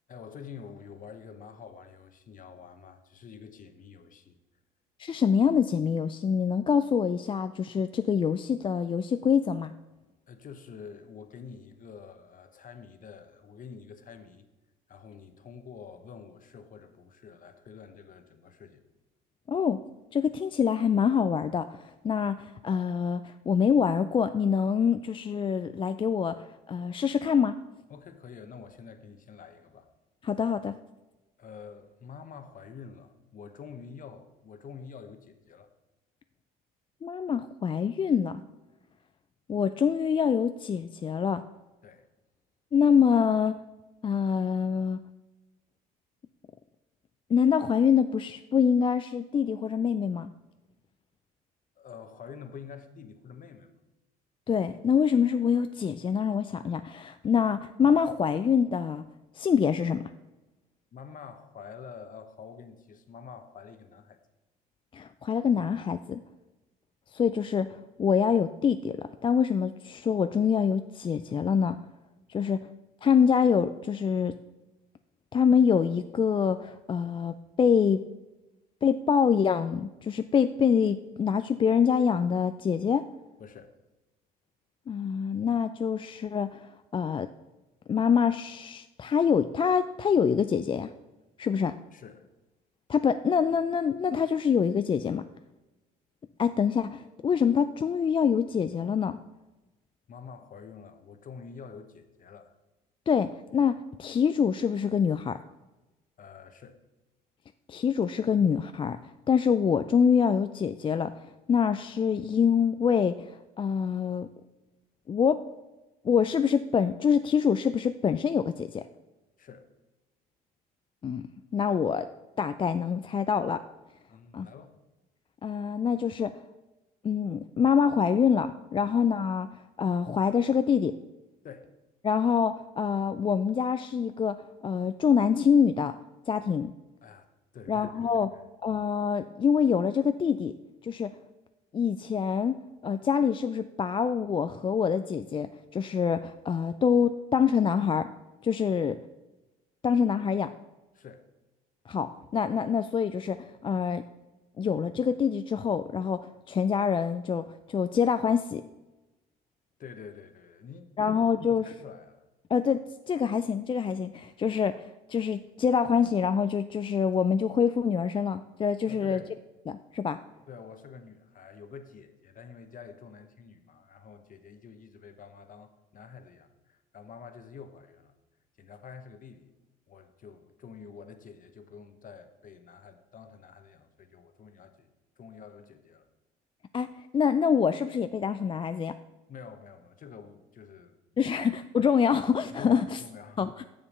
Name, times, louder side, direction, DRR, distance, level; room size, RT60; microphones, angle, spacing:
voice 1, 0.1-4.4 10.3-14.5 14.9-18.8 27.9-29.9 31.4-35.7 41.8-42.1 51.8-53.8 60.9-64.2 83.4-83.7 91.9-92.3 100.1-102.5 106.2-106.8 119.4-119.7 124.1-124.7 131.4-131.7 137.0-137.3 137.5-138.3 150.9-151.3 159.8-161.2 161.5-162.2 168.9-169.3 170.5-178.1 178.6-179.5 179.9-186.1 189.3-191.3 192.5-193.5, left 6 dB, 45° left, 9 dB, 1.0 m, -47 dB
voice 2, 5.0-9.7 19.5-19.8 20.1-27.6 30.2-30.7 37.0-38.4 39.5-41.4 42.7-43.6 44.0-45.0 47.3-50.3 54.5-59.0 59.3-60.0 64.9-66.2 67.1-71.8 72.3-72.7 73.0-74.3 75.3-78.0 78.8-83.1 84.9-87.3 87.9-90.9 91.4-91.8 92.9-95.2 96.4-99.2 103.1-105.4 107.7-114.3 115.1-115.5 116.0-118.9 121.0-121.2 121.5-122.1 122.4-123.6 124.3-124.5 125.4-126.4 127.0-131.0 132.0-134.4 134.6-136.0 136.3-136.7 137.7-138.3 138.6-140.6 140.8-141.1 141.7-142.6 142.8-148.1 148.4-149.0 149.8-150.5 151.9-154.0 154.6-158.6 161.0-161.7 162.5-169.2 169.7-170.2 186.7-186.9 187.1-188.9 191.2-193.0 193.4-193.6, left 7 dB, 25° left, 11 dB, 0.3 m, -25 dB
7.0 x 6.9 x 5.3 m, 1.1 s
supercardioid pair, 70°, 19 cm